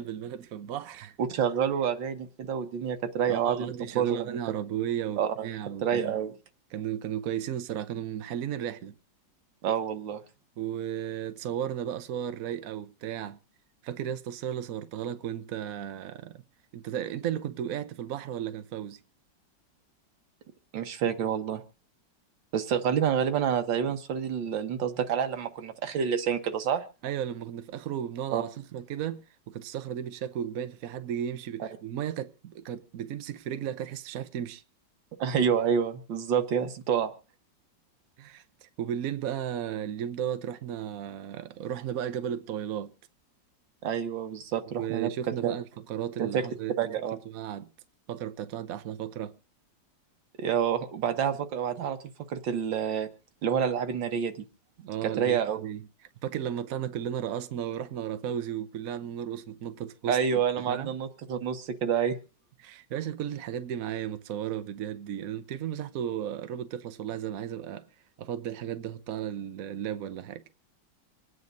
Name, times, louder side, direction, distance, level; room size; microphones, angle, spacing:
voice 1, 0.0-1.1 3.3-6.2 6.7-9.0 10.6-13.4 13.8-16.4 16.7-19.0 27.0-29.2 29.5-34.6 38.2-42.9 44.8-46.7 47.3-47.7 48.1-49.4 54.8-55.9 56.2-60.9 62.6-67.9 68.2-70.4, right 10 dB, 60° right, 1.0 m, -34 dB
voice 2, 1.2-4.4 5.2-5.5 5.8-6.3 9.6-10.2 20.7-21.6 22.5-26.8 28.3-28.4 31.6-31.7 35.2-37.1 43.8-45.1 45.4-45.5 46.2-46.5 46.8-47.2 50.4-52.0 52.3-53.1 53.4-54.3 55.0-55.6 60.1-62.2, right 8 dB, 80° right, 1.8 m, -28 dB
26.0 x 9.5 x 2.6 m
omnidirectional pair, 2.0 m